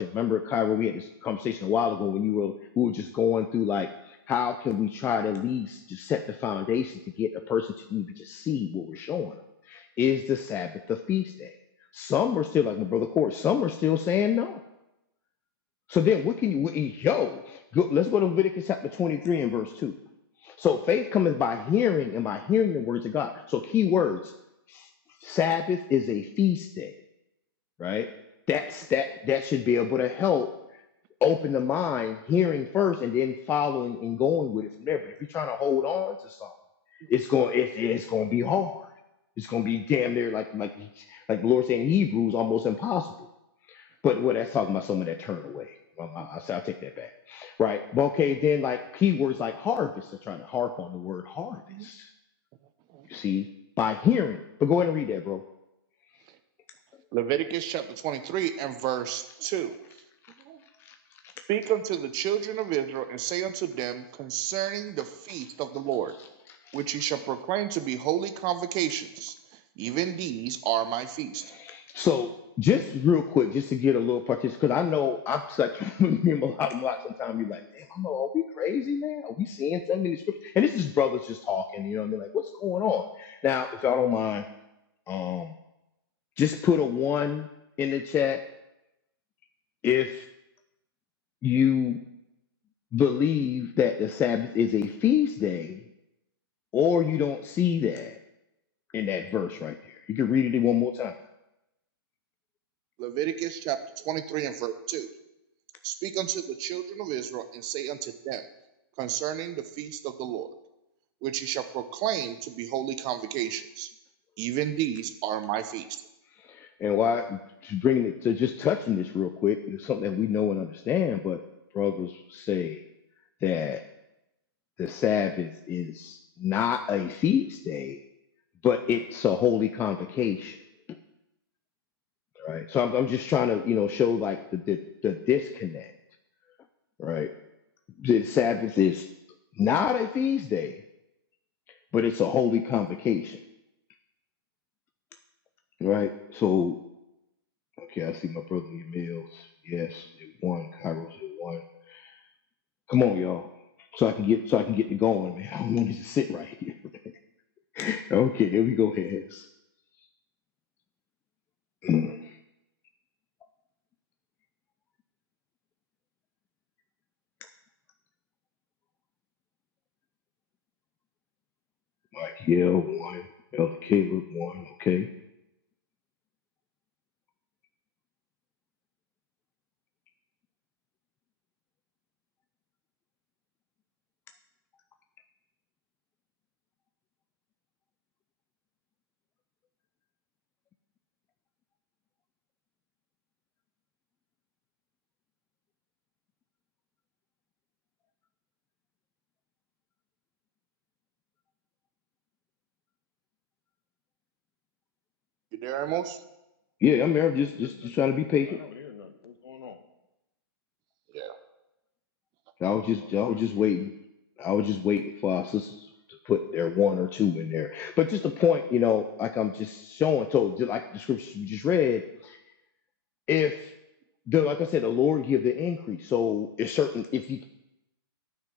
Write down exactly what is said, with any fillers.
Remember, Kyra, we had this conversation a while ago when you were we were just going through like how can we try to at least just set the foundation to get a person to even just see what we're showing them. Is the Sabbath the feast day? Some are still like my brother Court. Some are still saying no. So then, what can you? What, yo, go, let's go to Leviticus chapter twenty-three and verse two. So faith cometh by hearing, and by hearing the words of God. So key words: Sabbath is a feast day, right? That's that that should be able to help open the mind, hearing first, and then following and going with it from there. But if you're trying to hold on to something, it's going it's, it's going to be hard. It's going to be damn near like like like the Lord saying in Hebrews, almost impossible. But what that's talking about, some of that turn away. Well, I'll, I'll take that back, right? But okay, then like keywords like harvest. I'm trying to harp on the word harvest. You see, by hearing. But go ahead and read that, bro. Leviticus chapter twenty-three and verse two. Speak unto the children of Israel, and say unto them concerning the feast of the Lord, which ye shall proclaim to be holy convocations. Even these are my feast. So just real quick, just to get a little participation, because I know I'm like me and a lot, a lot sometimes you're like, damn, I know, are we crazy, man? Are we seeing something in the scripture? And this is brothers just talking, you know what I mean? Like, what's going on? Now, if y'all don't mind, um, just put a one in the chat if you believe that the Sabbath is a feast day, or you don't see that in that verse right there. You can read it one more time. Leviticus chapter twenty-three and verse two. Speak unto the children of Israel, and say unto them concerning the feast of the Lord, which ye shall proclaim to be holy convocations. Even these are my feast. And why bringing it to just touching this real quick, it's something that we know and understand, but brothers say that the Sabbath is not a feast day, but it's a holy convocation. Right. So I'm, I'm just trying to, you know, show like the, the, the disconnect. Right. The Sabbath is not a feast day, but it's a holy convocation. Right. So, okay, I see my brother Emil's. Yes, it won. Kairos it won. Come on, y'all. So I can get so I can get to going, man. I don't want to just sit right here. Okay, there we go, heads. Mike Yale won. Elder Caleb won. Okay. You there, Amos? Yeah, I'm there. Just, just, just trying to be patient. I don't hear nothing. What's going on? Yeah. I was just, I was just waiting. I was just waiting for our sisters to put their one or two in there. But just a point, you know, like I'm just showing, so just like the scripture you just read, if the, like I said, the Lord give the increase. So it's certain, if you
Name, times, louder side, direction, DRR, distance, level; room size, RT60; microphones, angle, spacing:
voice 1, 0.0-11.6 11.9-14.6 15.9-20.0 20.4-24.3 24.7-24.9 25.2-26.9 27.8-28.1 28.5-30.5 31.2-36.6 37.1-38.9 39.4-43.1 43.7-52.1 53.1-53.5 53.8-55.4 60.8-61.0 66.7-66.8 71.5-84.5 85.1-85.5 86.4-87.5 87.8-88.4 89.8-90.3 91.4-92.0 92.9-95.8 96.7-98.2 98.9-101.2 116.4-121.4 121.7-122.8 123.4-123.8 124.8-128.0 128.6-130.6 132.4-135.9 137.0-137.3 138.0-139.1 139.6-140.8 141.9-143.4 145.8-146.8 147.8-152.2 152.9-153.5 153.9-156.8 157.7-159.5 161.8-162.4 172.1-173.3 173.5-175.1 206.8-208.6 212.6-213.9 214.4-222.4 223.3-223.7 224.3-227.4, left 8 dB, 15° left, 7 dB, 0.5 m, -26 dB
voice 2, 57.1-59.7 60.4-60.6 61.5-66.1 66.7-69.3 69.8-71.6 103.0-105.1 105.8-108.4 109.0-110.5 111.2-113.9 114.4-115.8 205.5-206.2 211.1-211.4, right 11 dB, 30° right, 10 dB, 0.8 m, -30 dB
voice 3, 207.3-207.9 208.5-209.8 213.0-213.9, left 7 dB, 70° left, 9 dB, 1.2 m, -46 dB
10.5 x 6.0 x 7.5 m, 0.91 s
hypercardioid pair, 125°, 13 cm